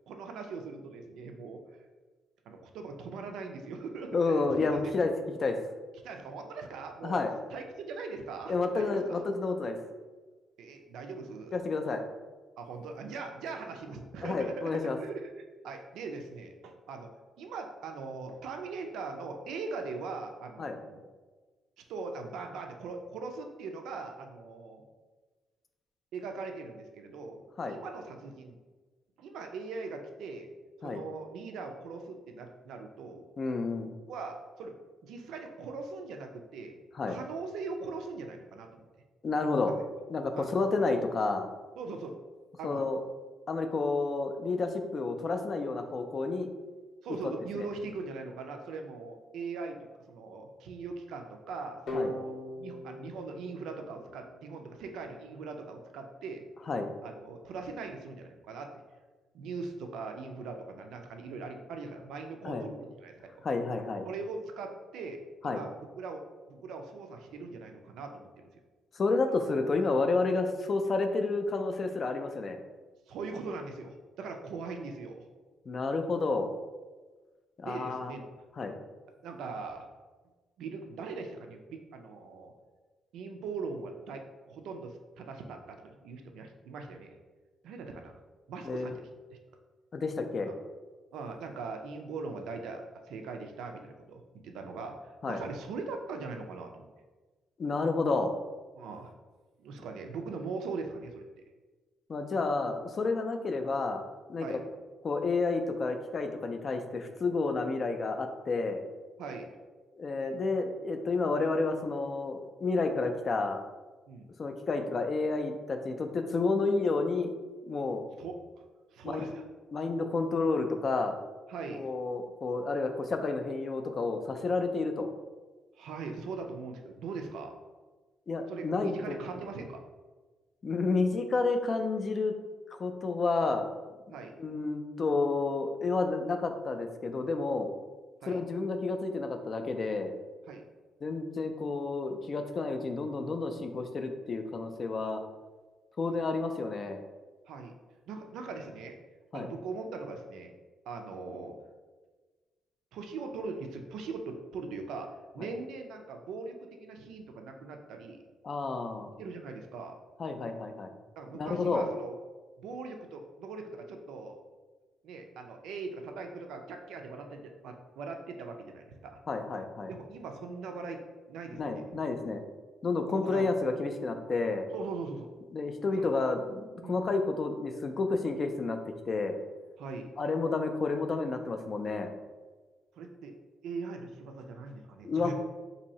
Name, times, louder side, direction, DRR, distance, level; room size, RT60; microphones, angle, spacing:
voice 1, 0.1-1.6 2.5-4.9 6.0-7.2 7.5-9.2 10.6-11.6 12.6-14.7 15.0-17.1 17.4-21.0 21.9-24.8 26.1-27.4 27.7-28.6 29.2-30.5 30.8-33.3 34.1-34.7 35.0-36.8 37.1-38.8 39.7-39.8 40.3-40.5 41.8-42.1 42.6-42.9 47.0-49.8 50.1-56.4 57.0-58.7 59.3-63.3 64.0-66.2 66.5-68.3 73.1-75.3 77.6-78.2 79.2-79.9 80.6-82.5 83.1-87.2 87.6-88.1 88.5-89.4 90.4-90.5 91.1-96.9 98.8-99.1 99.6-101.3 104.4-104.6 109.2-109.5 113.0-113.1 114.1-114.3 118.2-118.4 118.9-119.4 121.5-121.9 125.8-127.6 128.5-129.8 134.1-134.4 138.2-138.4 140.5-140.7 147.5-147.7 148.1-149.0 149.3-150.5 150.9-151.6 152.9-155.1 155.3-158.2 159.2-159.9 161.2-162.1 162.6-164.4 165.0-169.2 169.9-171.0 171.3-171.8 173.1-173.5 174.7-175.3 175.9-176.1 176.8-177.0 179.8-180.1 183.0-183.4 183.6-185.4, right 4 dB, 85° right, 4 dB, 0.4 m, -41 dB
voice 2, 4.1-5.1 5.4-5.6 7.0-7.3 8.5-9.8 11.5-12.0 14.2-15.0 20.6-20.8 27.6-27.8 30.8-31.0 33.4-33.9 36.9-37.2 39.2-39.7 40.1-41.5 42.6-43.0 43.5-46.5 47.2-47.7 51.9-52.1 56.7-56.9 62.4-62.7 63.4-64.1 65.4-65.6 68.9-72.6 75.7-76.5 77.6-78.1 78.6-78.7 88.7-88.9 89.9-90.5 95.2-95.4 97.6-98.3 102.1-104.0 104.3-104.6 105.0-108.8 110.0-113.6 114.4-117.3 117.6-118.0 119.0-119.3 119.7-121.2 121.7-125.1 128.3-129.2 130.6-132.3 132.7-133.7 134.1-137.7 138.3-140.1 141.0-145.2 146.0-147.0 149.3-149.5 155.4-155.5 158.4-159.1 160.2-160.9 161.3-161.9 169.3-169.9 171.5-172.4 172.8-174.7 175.5-178.8 179.1-179.4 180.2-182.1 185.0-185.4, left 3 dB, 30° left, 6 dB, 0.3 m, -30 dB
sound 1, 51.9-54.7, left 1 dB, 50° left, 0.7 m, -39 dB
2.7 x 2.7 x 4.1 m, 1.3 s
cardioid pair, 165°, 0 cm